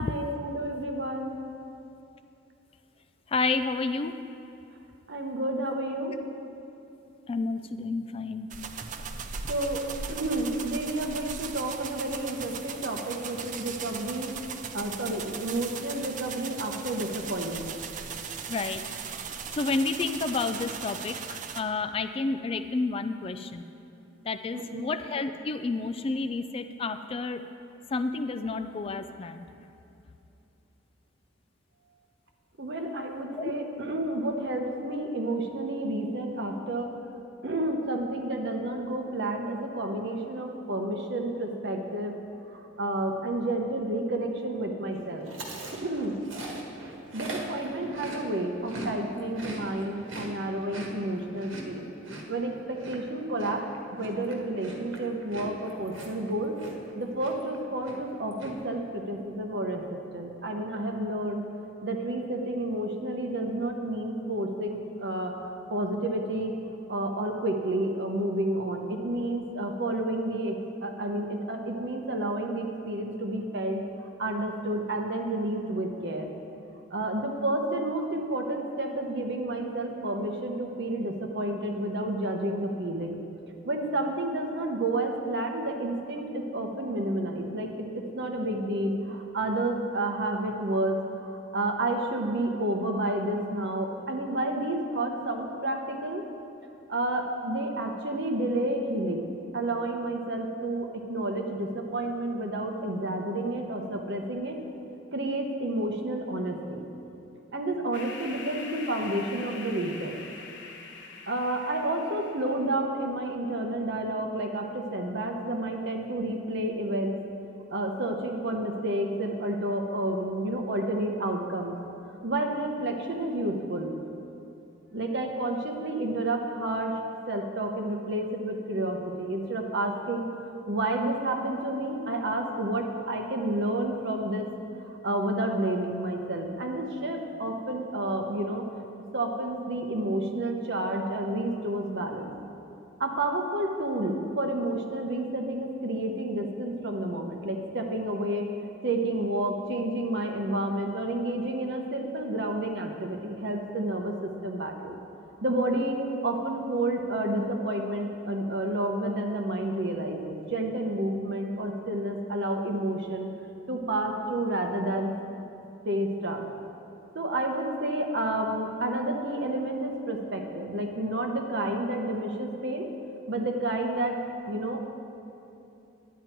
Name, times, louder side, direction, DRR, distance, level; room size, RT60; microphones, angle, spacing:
voice 1, 0.0-1.4 5.1-6.1 9.5-17.7 24.5-24.8 32.6-36.9 37.4-42.1 42.5-45.3 45.7-46.1 47.1-51.8 52.3-53.6 53.9-56.5 57.0-59.8 60.1-61.4 61.8-66.5 66.9-76.3 76.9-83.2 83.7-96.3 96.9-104.6 105.1-106.8 107.5-110.1 111.3-117.2 117.7-121.8 122.2-123.9 124.9-126.9 127.3-130.3 130.7-134.5 135.0-138.6 139.1-142.3 143.0-148.5 148.8-154.9 155.4-163.3 163.7-165.1 165.8-166.4 167.1-172.9 173.3-174.2 174.5-174.8, right 1 dB, 60° right, 3 dB, 1.0 m, -30 dB
voice 2, 3.3-4.2 7.3-8.5 18.5-18.8 19.5-23.6 24.2-27.4 27.9-29.5 33.3-33.5, left 3 dB, 30° left, 9 dB, 0.3 m, -30 dB
sound 1, 8.5-21.6, right 6 dB, 40° right, 0.5 m, -38 dB
Chewing mastication, 45.3-48.9 49.2-56.9 57.2-57.6 57.8-58.5, right 2 dB, 85° right, 1.5 m, -40 dB
sound 2, 107.9-112.7, left 4 dB, 65° left, 0.8 m, -43 dB
10.5 x 9.2 x 4.5 m, 2.8 s
head